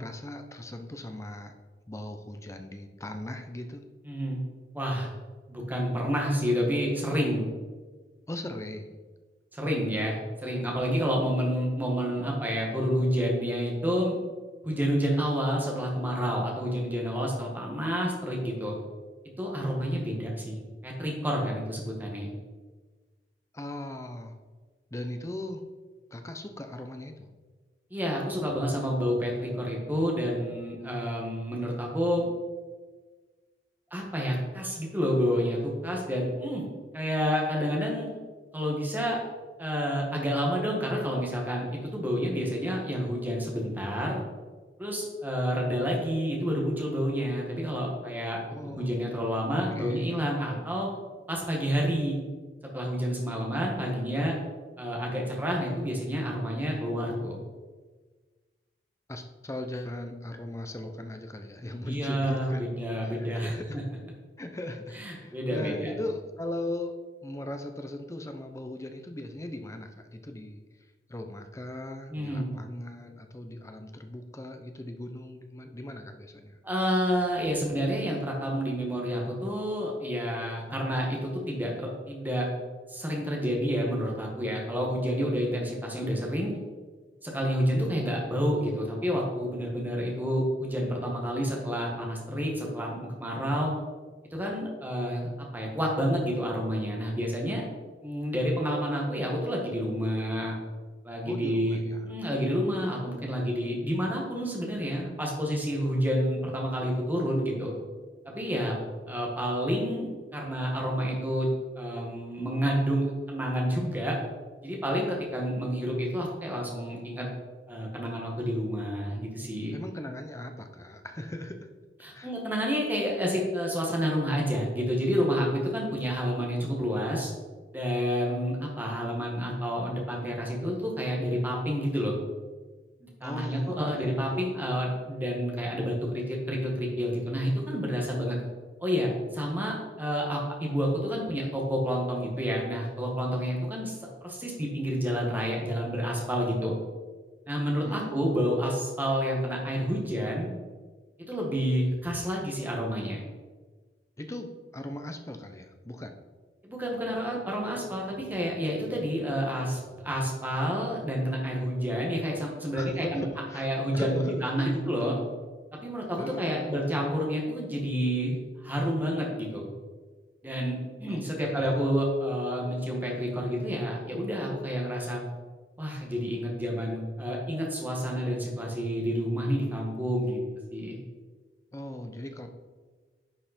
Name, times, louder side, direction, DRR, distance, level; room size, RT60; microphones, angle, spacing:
voice 1, 0.0-1.5 1.9-3.8 8.3-9.0 23.5-24.4 24.9-25.6 26.1-27.3 48.5-49.2 49.7-50.2 59.1-62.7 63.0-63.8 64.4-70.6 71.1-76.6 101.2-102.0 119.7-121.7 122.1-122.3 133.2-134.4 147.8-148.1 154.2-156.2 162.7-165.5 166.2-167.0 171.1-171.8 181.7-182.5, left 1 dB, 15° left, 6 dB, 0.7 m, -38 dB
voice 2, 4.1-4.4 4.7-5.1 5.5-7.5 9.5-14.2 14.6-18.7 19.4-20.6 20.8-22.3 27.9-32.3 33.9-36.6 36.9-38.1 38.5-39.2 39.6-44.2 44.8-50.9 51.3-52.2 52.7-54.3 54.8-57.4 61.8-63.8 64.9-65.9 72.1-72.5 76.6-82.5 82.9-86.5 87.2-93.7 94.3-97.6 98.0-100.5 101.0-101.8 102.0-107.7 108.3-108.7 109.1-111.5 111.8-114.2 114.6-117.3 117.7-119.7 122.0-127.3 127.7-132.1 133.0-138.4 138.8-143.9 144.2-146.7 147.5-150.5 151.2-153.2 156.6-163.2 163.5-165.1 165.7-168.4 168.6-169.7 170.4-175.2 175.8-180.4 180.7-181.0, equal, 10° right, -2 dB, 1.8 m, -29 dB
10.0 x 5.6 x 4.3 m, 1.4 s
head